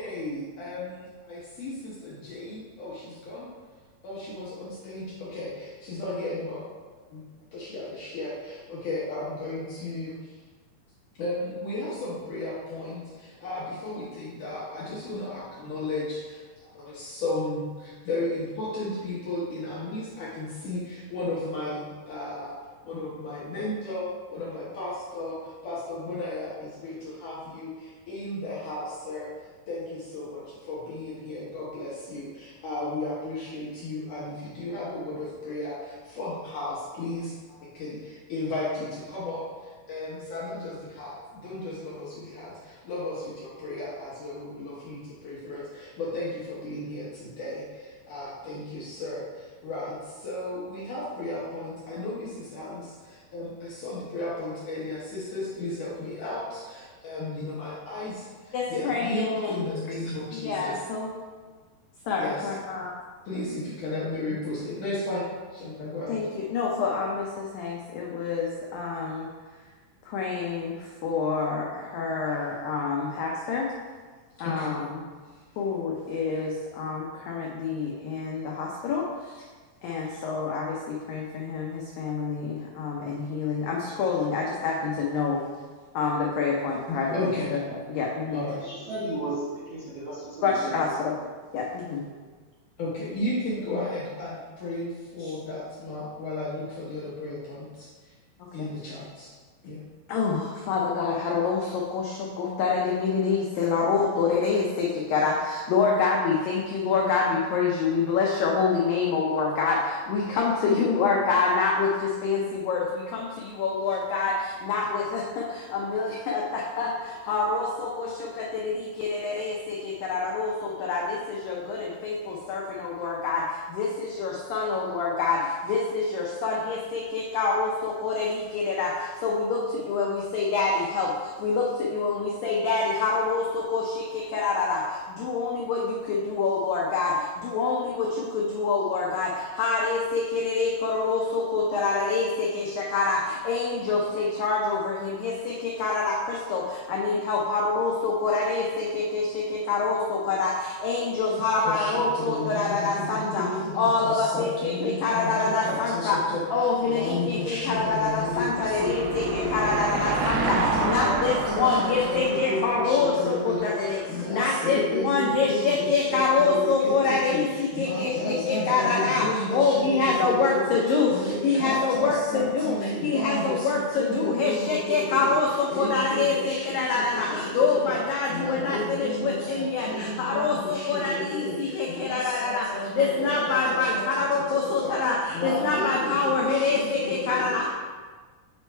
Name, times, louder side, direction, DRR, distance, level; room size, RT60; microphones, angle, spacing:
voice 1, 0.0-3.5 4.0-6.7 7.1-7.2 7.5-10.3 11.2-22.5 22.8-60.8 62.2-62.5 63.3-65.2 65.5-66.2 74.4-74.7 86.9-87.6 88.3-88.6 92.8-98.1 98.5-99.3 99.6-99.8 151.3-178.0 178.3-184.9 185.3-187.7, left 2 dB, 70° left, -7 dB, 2.0 m, -34 dB
voice 2, 58.5-59.7 60.3-61.1 62.1-62.9 66.1-69.3 70.1-73.7 74.4-75.0 75.6-79.4 79.8-85.4 85.9-87.6 87.9-88.4 90.4-91.1 91.5-92.0 95.2-95.3 98.6-98.7 100.1-153.5 153.7-156.2 156.5-164.0 164.3-187.7, left 4 dB, 90° left, -2 dB, 1.9 m, -26 dB
voice 3, 88.4-90.9 150.2-150.4 151.0-151.1 153.1-153.2 158.7-159.4 162.3-162.5 166.4-166.6 167.9-168.2 171.6-171.8 174.0-174.1 174.6-174.7 175.0-175.4 177.0-177.1 179.0-179.5 179.8-180.4 180.9-181.2 183.6-183.9 184.3-184.5 185.7-185.9, right 2 dB, 70° right, -10 dB, 1.4 m, -38 dB
Car passing by / Engine, 157.2-164.0, right 4 dB, 85° right, 2.8 m, -31 dB
7.9 x 3.1 x 4.4 m, 1.4 s
omnidirectional pair, 4.8 m